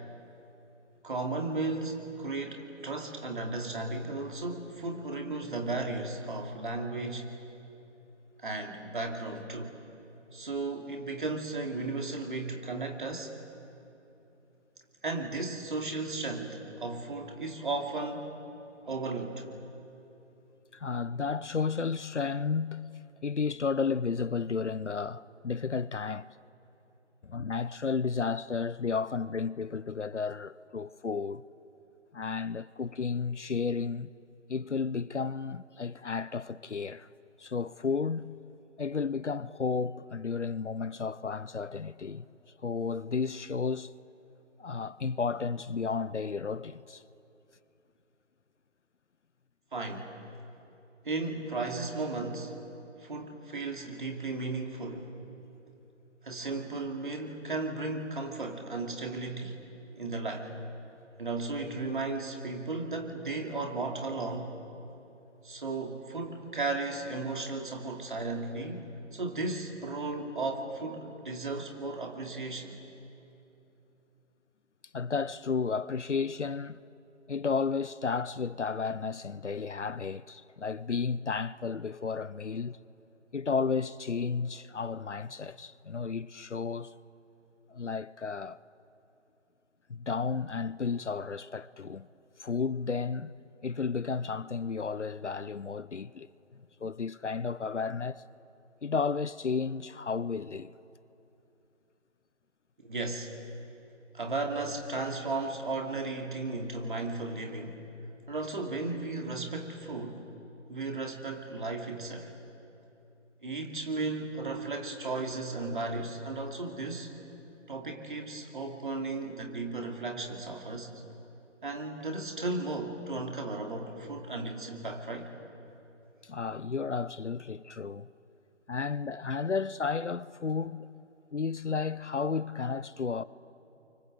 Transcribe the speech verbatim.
Common meals create trust and understanding, and also food removes the barriers of language and background too. So it becomes a universal way to connect us, and this social strength of food is often overlooked. Uh, that social strength, it is totally visible during uh, difficult times. Natural disasters, they often bring people together through food, and cooking, sharing, it will become like act of a care. So food, it will become hope during moments of uncertainty. So this shows uh, importance beyond daily routines. Fine. In crisis moments, food feels deeply meaningful. A simple meal can bring comfort and stability in the life. And also, it reminds people that they are not alone. So, food carries emotional support silently. So, this role of food deserves more appreciation. Uh, that's true. Appreciation, it always starts with awareness in daily habits, like being thankful before a meal. It always change our mindsets. You know, it shows like uh, down and builds our respect to food. Then it will become something we always value more deeply. So this kind of awareness, it always change how we live. Yes, awareness transforms ordinary eating into mindful living. And also, when we respect food, we respect life itself. Each meal reflects choices and values, and also this topic keeps opening the deeper reflections of us. And there is still more to uncover about food and its impact, right? Uh, you're absolutely true. And another side of food is like how it connects to our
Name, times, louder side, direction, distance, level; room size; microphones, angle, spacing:
voice 1, 1.0-7.3 8.4-9.8 10.3-13.3 15.0-18.4 18.8-19.5 49.7-50.2 51.0-52.6 53.0-55.1 56.2-59.6 60.0-60.5 61.2-64.5 65.4-72.8 102.8-103.3 104.1-107.8 108.3-110.2 110.7-112.3 113.4-117.1 117.7-120.9 121.6-125.3, right 3 dB, 40° right, 2.7 m, -35 dB
voice 2, 20.7-26.3 27.2-31.4 32.1-34.1 34.5-37.1 37.4-38.3 38.8-42.2 42.6-43.9 44.6-47.0 74.9-76.8 77.3-82.8 83.3-86.9 87.7-88.6 89.9-92.1 92.4-93.3 93.6-96.3 96.8-98.2 98.8-100.7 126.2-128.1 128.7-130.9 131.3-133.2, left 5 dB, 70° left, 0.7 m, -32 dB
28.0 x 24.5 x 7.9 m
figure-of-eight pair, 160°, 37 cm